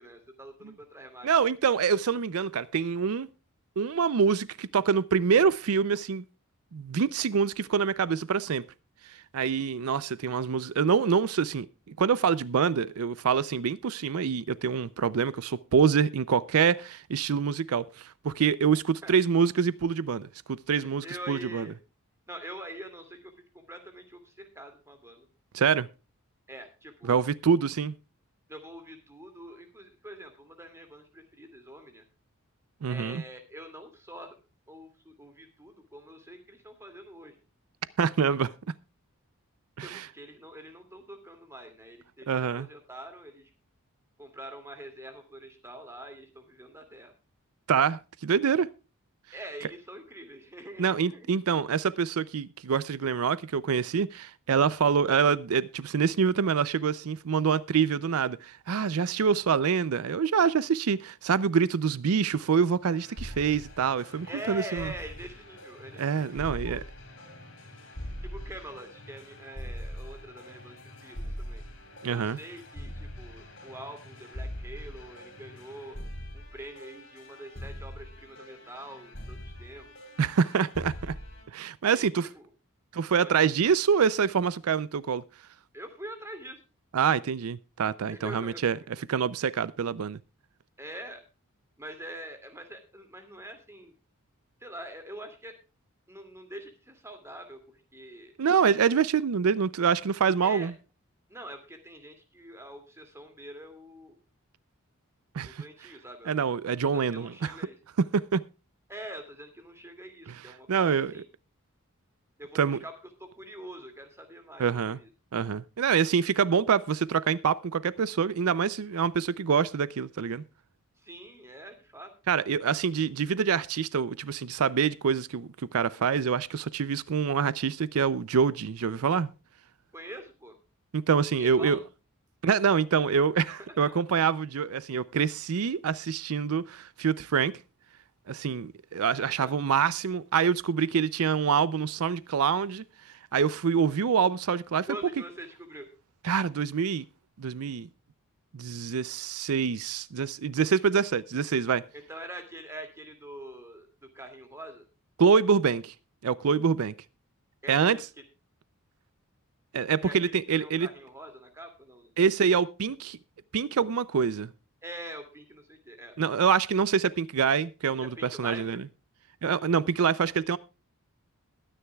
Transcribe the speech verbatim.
Você tá lutando contra a Remax. Não, então, eu, se eu não me engano, cara, tem um, uma música que toca no primeiro filme, assim, vinte segundos que ficou na minha cabeça pra sempre. Aí, nossa, tem umas músicas... Eu não, não sei, assim... Quando eu falo de banda, eu falo, assim, bem por cima. E eu tenho um problema que eu sou poser em qualquer estilo musical. Porque eu escuto três músicas e pulo de banda. Escuto três músicas e pulo aí... de banda. Não, eu aí, eu não sei que eu fico completamente obcecado com a banda. Sério? É, tipo... Vai ouvir tudo, assim? Eu vou ouvir tudo. Inclusive, por exemplo, uma das minhas bandas preferidas, Omnia, uhum. é, eu não só ouço, ouvi tudo, como eu sei o que eles estão fazendo hoje. Caramba! Porque eles não eles não estão tocando mais, né? Eles, eles uhum. se aposentaram, eles compraram uma reserva florestal lá e eles estão vivendo da terra. Tá, que doideira. É, eles são incríveis. Não, então, essa pessoa que, que gosta de glam rock, que eu conheci, ela falou, ela, é, tipo assim, nesse nível também, ela chegou assim, mandou uma trivia do nada. Ah, já assistiu Eu Sou a Lenda? Eu já, já assisti. Sabe o Grito dos Bichos? Foi o vocalista que fez e tal. E foi me contando é, assim. É, nesse nível. É, nesse é nível. não, é... Tipo Camelot, que é, é outra da minha banda preferida também. Uhum. Eu sei que, tipo, o álbum The Black Halo, ele ganhou um prêmio aí de uma das sete obras-primas do metal de todos os tempos. Mas assim, tu, tu foi atrás disso ou essa informação caiu no teu colo? Eu fui atrás disso. Ah, entendi. Tá, tá. Então realmente é, é ficando obcecado pela banda. É, mas é, mas é, mas não é assim, sei lá, eu acho que é, não, não deixa de ser saudável, porque... Não, é, é divertido, não, não, acho que não faz mal. É, não, é porque tem gente que a obsessão beira o, o doentio, sabe? É, não, é John Lennon. É, eu tô dizendo que não chega a isso. Que é uma não, eu... Que eu vou Tamo... ficar porque eu tô curioso, eu quero saber mais. Aham, uhum, aham. Uhum. Não, e assim, fica bom pra você trocar em papo com qualquer pessoa, ainda mais se é uma pessoa que gosta daquilo, tá ligado? Sim, é, de fato. Cara, eu, assim, de, de vida de artista, tipo assim, de saber de coisas que o, que o cara faz, eu acho que eu só tive isso com um artista que é o Joji, já ouviu falar? Conheço, pô. Então, assim, eu... eu... Não, então, eu, eu acompanhava o Joji, assim, eu cresci assistindo Filthy Frank, assim, eu achava o máximo. Aí eu descobri que ele tinha um álbum no SoundCloud. Aí eu fui ouvir o álbum no SoundCloud. Quando falei, que você descobriu? Cara, dois mil e dezesseis. dezesseis pra dezessete. dezesseis, vai. Então era aquele, é aquele do, do carrinho rosa? Chloe Burbank. É o Chloe Burbank. É, é antes... Que... É, é porque é ele tem... Ele, ele... carrinho rosa na capa? Não. Esse aí é o Pink... Pink alguma coisa. É, o Pink não sei o que. É. Não, eu acho que não sei se é Pink Guy, que é o nome é do Pink personagem Life. dele. Eu, não, Pink Life, eu acho que ele tem uma...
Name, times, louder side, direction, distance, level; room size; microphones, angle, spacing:
voice 1, 0.0-1.3 19.0-19.1 20.7-21.7 22.3-25.3 26.5-27.1 28.5-32.0 32.9-34.4 34.7-37.4 39.8-43.5 44.2-47.1 49.3-51.3 64.2-66.8 68.2-71.6 72.1-76.0 76.3-79.9 81.9-82.1 82.3-82.4 83.2-83.5 85.7-86.6 88.1-88.7 90.8-91.2 91.8-93.9 94.6-95.6 96.1-97.6 97.9-98.3 100.4-100.7 101.3-104.2 105.4-106.4 106.8-107.8 108.9-111.2 112.4-112.9 113.2-114.7 114.9-115.1 121.0-122.1 129.9-130.6 131.4-131.8 133.8-133.9 139.2-139.5 144.9-145.9 151.9-154.9 157.6-158.0 160.0-162.1 164.8-166.2 168.0-168.7, right 1 dB, 10° right, 2.3 m, -44 dB
voice 2, 1.2-3.3 3.8-6.2 6.7-8.6 9.0-11.7 12.0-21.7 25.5-25.9 27.0-28.0 32.8-33.2 38.0-38.5 39.8-40.1 42.3-42.7 47.7-48.7 50.8-64.9 66.0-66.8 72.0-72.4 80.2-81.1 81.5-82.3 82.9-85.2 86.9-88.8 89.1-90.2 98.4-100.7 105.3-105.6 106.3-107.6 108.1-108.4 110.3-110.4 110.7-111.2 112.5-112.8 114.6-115.0 115.3-120.4 122.3-129.3 130.9-131.8 132.4-137.5 138.3-144.9 146.2-147.0 147.4-147.9 148.5-151.8 155.2-155.9 156.2-156.9 157.7-158.0 159.7-160.9 162.2-163.2 163.5-164.5 166.2-168.8 169.4-170.6, right 6 dB, 80° right, 0.5 m, -26 dB
sound 1, 62.9-81.4, equal, 60° left, 5.2 m, -42 dB
21.5 x 10.0 x 2.3 m
head